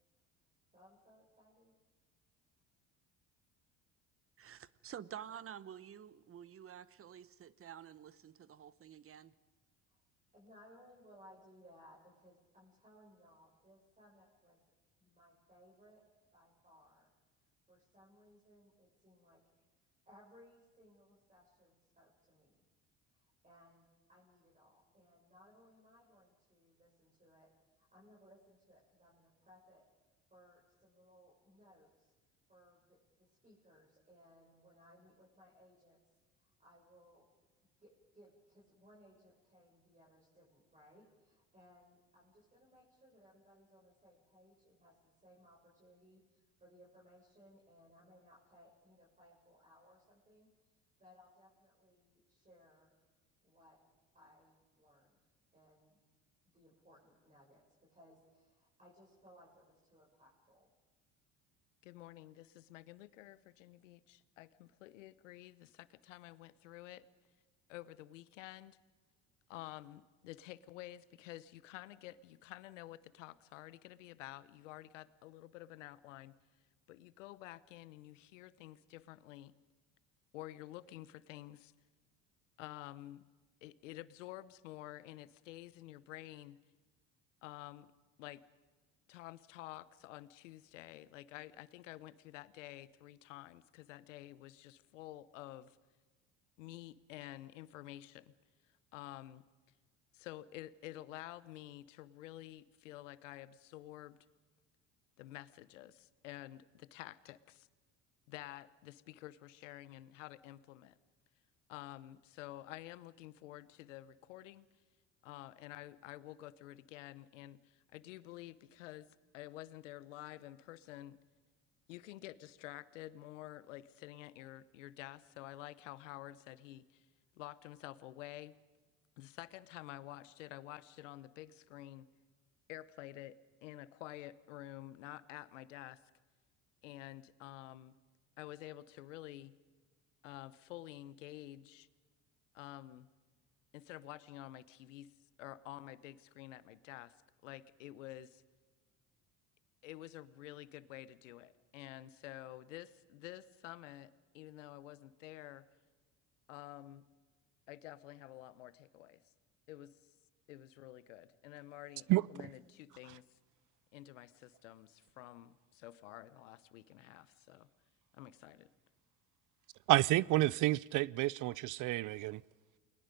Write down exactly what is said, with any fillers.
So Donna, will you will you actually sit down and listen to the whole thing again? And not only will I do that, because I'm telling y'all, this summit was my favorite by far. For some reason, it seemed like every single session spoke to me. And I need it all. And not only am I going to listen to it, I'm going to listen to it because I'm going to prep it for some little notes for the, the speakers. And when I meet with my agents, I will give, because one agent came, the others didn't, right? And I'm just going to make sure that everybody's on the same page and has the same opportunity for the information. And I may not pay, you know, play a full hour or something, but I'll definitely share what I learned and the important nuggets, because I just feel like it was too impactful. Good morning. This is Megan Luker, Virginia Beach. I completely agree. The second time I went through it over the weekend, um, the takeaways, because you kind of get, you kind of know what the talk's already going to be about. You've already got a little bit of an outline, but you go back in and you hear things differently, or you're looking for things. Um, it, it absorbs more and it stays in your brain. Um, like Tom's talks on Tuesday, like I, I think I went through that day three times because that day was just full of meat and information. Um, so it, it allowed me to really feel like I absorbed the messages and the tactics that the speakers were sharing and how to implement. Um, so I am looking forward to the recording, uh, and I, I will go through it again. And I do believe, because I wasn't there live in person, you can get distracted more like sitting at your, your desk. So I like how Howard said he locked himself away. The second time I watched it, I watched it on the big screen, airplayed it in a quiet room, not at my desk. And um, I was able to really uh, fully engage um, instead of watching it on my T V or on my big screen at my desk. Like it was, it was a really good way to do it. And so this, this summit, even though I wasn't there, um, I definitely have a lot more takeaways. It was, it was really good. And I'm already implemented two things into my systems from so far in the last week and a half. So I'm excited. I think one of the things to take based on what you're saying, Megan,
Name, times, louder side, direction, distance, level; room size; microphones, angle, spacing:
voice 1, 0.7-1.7 9.9-10.0 10.3-14.6 15.0-16.0 16.3-17.1 17.7-19.4 20.1-22.6 23.1-27.5 27.8-29.8 30.3-32.1 32.5-36.0 36.4-37.2 37.8-50.5 51.0-52.9 53.4-53.8 54.1-55.2 55.5-56.0 56.5-60.7, equal, 20° right, 7.3 m, -64 dB
voice 2, 4.4-9.3, right 9 dB, 40° right, 1.0 m, -50 dB
voice 3, 61.8-67.0 67.7-68.8 69.5-76.4 76.9-79.5 80.3-81.7 82.6-83.2 83.6-86.6 87.4-87.9 88.2-88.4 89.1-95.8 96.6-98.3 98.9-99.4 100.1-104.2 105.2-107.7 108.3-111.0 111.7-114.7 115.2-119.1 119.3-121.2 121.9-127.1 127.4-128.5 129.2-132.1 132.7-136.0 136.8-137.9 138.4-139.5 140.2-141.9 142.5-143.1 143.7-145.1 145.4-147.1 147.4-148.4 149.8-155.7 156.5-157.0 157.7-159.2 159.7-160.0 160.5-163.2 163.9-167.7 168.1-168.7, left 15 dB, 90° left, 0.9 m, -50 dB
voice 4, 169.9-172.4, right 17 dB, 55° right, 0.6 m, -29 dB
29.5 x 21.0 x 5.3 m
hypercardioid pair, 75°, 36 cm